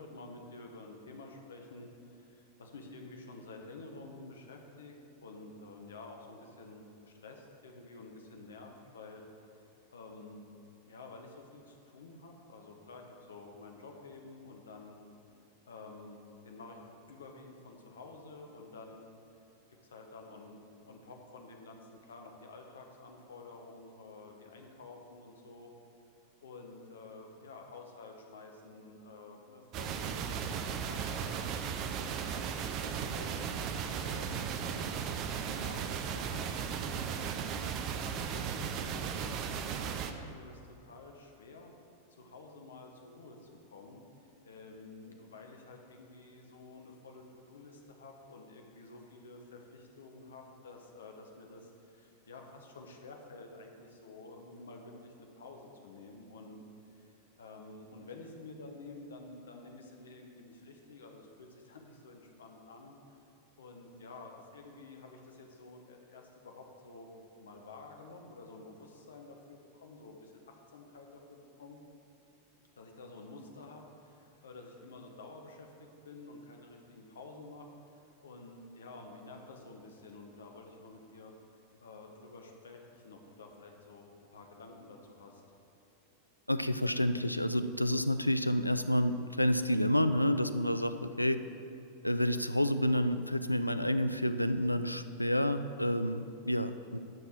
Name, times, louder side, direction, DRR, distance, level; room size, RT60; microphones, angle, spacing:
voice 1, 0.0-4.9 5.2-9.6 9.9-10.5 10.9-15.0 15.7-19.0 19.8-25.7 26.4-33.4 34.0-35.2 35.5-37.4 38.0-41.7 42.1-44.0 44.4-56.6 56.9-57.1 57.4-62.9 63.6-67.1 67.4-71.8 72.8-81.3 81.8-85.4, left 3 dB, 65° left, 2 dB, 1.2 m, -51 dB
sound 1, 29.7-40.1, right 7 dB, 40° right, 0.6 m, -36 dB
voice 2, 86.5-91.4 92.0-97.0, equal, 90° left, 10 dB, 0.4 m, -29 dB
10.5 x 5.8 x 6.1 m, 2.8 s
figure-of-eight pair, 90°, 0 cm